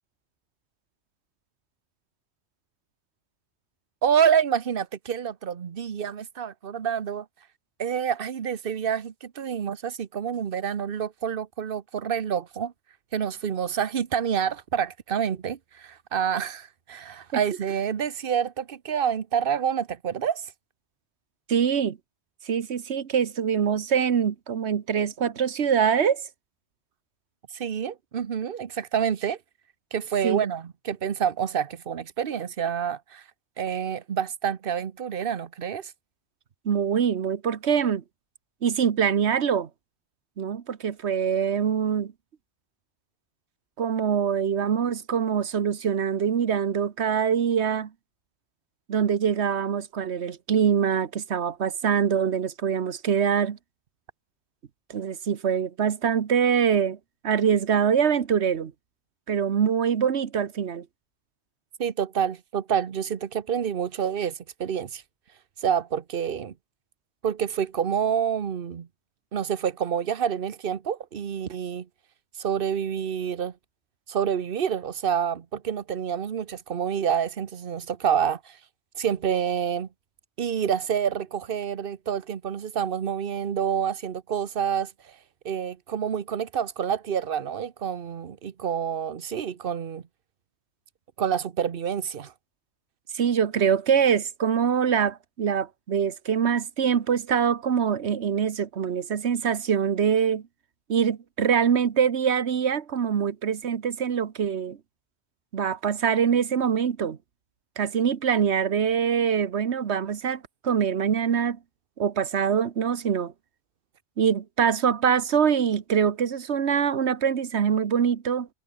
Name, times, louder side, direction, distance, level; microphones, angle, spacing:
voice 1, 4.0-7.3 7.8-12.7 13.1-20.5 27.5-29.4 29.9-33.2 33.6-35.9 61.8-65.0 65.6-66.5 67.2-68.9 69.3-71.9 72.4-73.5 74.1-78.6 78.9-79.9 80.4-85.2 85.4-90.0 91.2-92.3, right 8 dB, 60° right, 1.1 m, -28 dB
voice 2, 21.5-22.0 22.5-26.2 30.2-30.4 36.6-38.0 38.6-39.7 40.4-42.1 43.8-47.9 48.9-53.6 54.9-57.0 57.2-58.7 59.3-60.8 93.1-100.4 100.9-104.8 105.5-107.2 107.8-111.6 112.0-113.3 114.2-118.5, right 7 dB, 85° right, 1.4 m, -24 dB
omnidirectional pair, 1.1 m